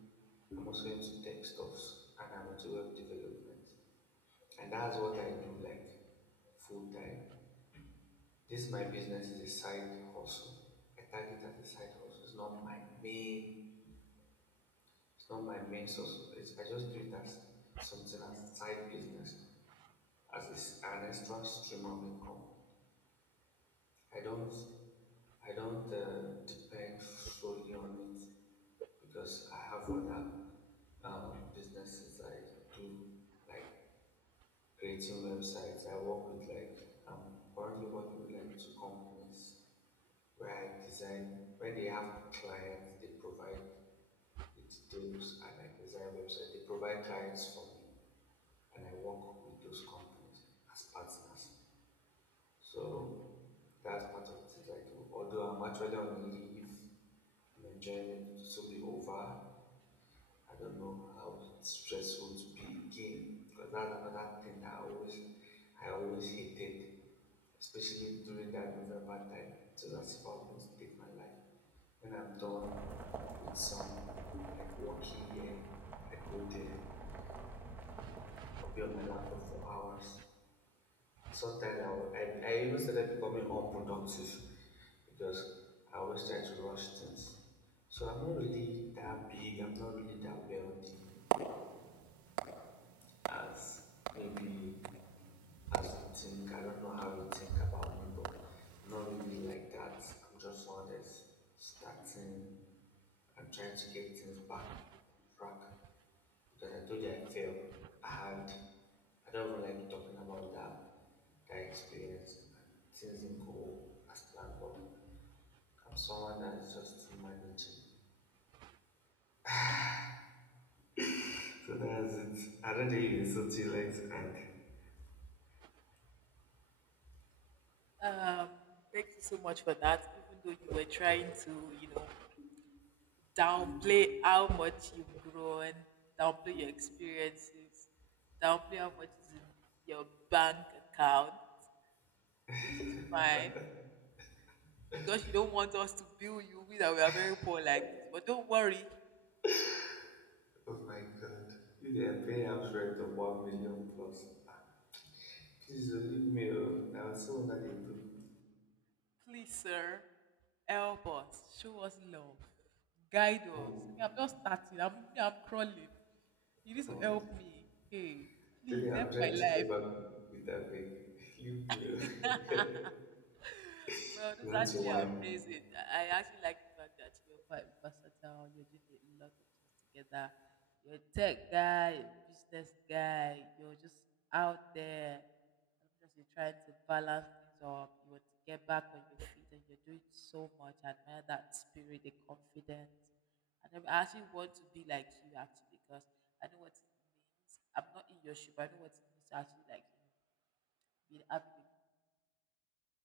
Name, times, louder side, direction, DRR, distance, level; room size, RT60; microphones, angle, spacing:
voice 1, 0.5-3.7 4.3-6.0 6.5-7.2 7.7-7.9 8.5-10.6 11.0-13.5 13.8-13.9 15.2-17.4 17.8-19.4 20.3-22.5 24.1-24.8 25.4-28.3 29.0-30.3 31.0-33.0 33.5-33.7 34.8-39.5 40.4-43.6 44.5-47.9 48.7-50.4 50.7-51.5 52.6-53.2 53.8-56.9 57.6-59.4 60.0-60.2 60.5-66.9 67.6-69.5 69.8-71.3 72.0-72.8 73.4-74.0 74.3-75.7 76.1-76.8 77.2-77.3 78.6-80.2 81.3-85.5 85.9-87.4 87.9-91.1 93.3-93.8 94.1-94.8 95.2-101.2 101.6-102.5 103.3-104.8 105.4-105.7 106.5-107.6 108.0-108.6 109.2-110.9 111.5-113.8 114.1-115.2 115.8-117.8 119.4-120.2 121.0-124.5 124.8-125.1 133.6-133.8 136.5-136.7 142.5-143.7 144.2-144.3 144.6-145.4 147.0-147.3 147.7-147.9 149.4-150.1 150.7-154.6 154.9-158.1 163.5-163.7 166.9-167.1 168.1-168.3 168.7-169.8 170.3-172.8 173.9-175.2, left 2 dB, 20° left, 5 dB, 5.4 m, -44 dB
sound 1, 72.6-79.7, right 3 dB, 20° right, 3.2 m, -48 dB
voice 2, 78.0-78.6 81.2-81.4 104.6-104.8 118.6-118.7 128.0-128.6 128.9-130.0 130.3-132.3 133.4-135.8 136.2-136.7 137.0-137.7 138.4-139.5 139.9-140.1 140.3-140.6 140.9-141.4 143.1-143.5 145.1-147.8 148.3-148.9 159.3-160.0 160.7-162.3 163.1-163.7 164.0-165.9 166.7-167.6 167.9-168.3 168.6-169.6 171.7-172.6 173.4-173.9 174.2-177.1 177.5-177.9 178.2-178.6 179.2-179.3 180.0-180.3 180.9-182.1 182.5-183.8 184.3-185.2 186.4-186.5 186.9-187.3 187.6-188.2 188.5-189.3 189.9-191.4 191.8-192.0 192.7-192.9 193.7-194.5 194.8-195.5 195.9-196.0 196.6-196.7 197.7-197.8 198.2-198.9 199.3-199.8 201.1-201.4, right 14 dB, 40° right, 19 dB, 0.6 m, -37 dB
sound 2, 90.9-99.5, right 7 dB, 90° right, 2.6 m, -44 dB
19.5 x 17.5 x 9.2 m, 1.4 s
supercardioid pair, 140°, 11 cm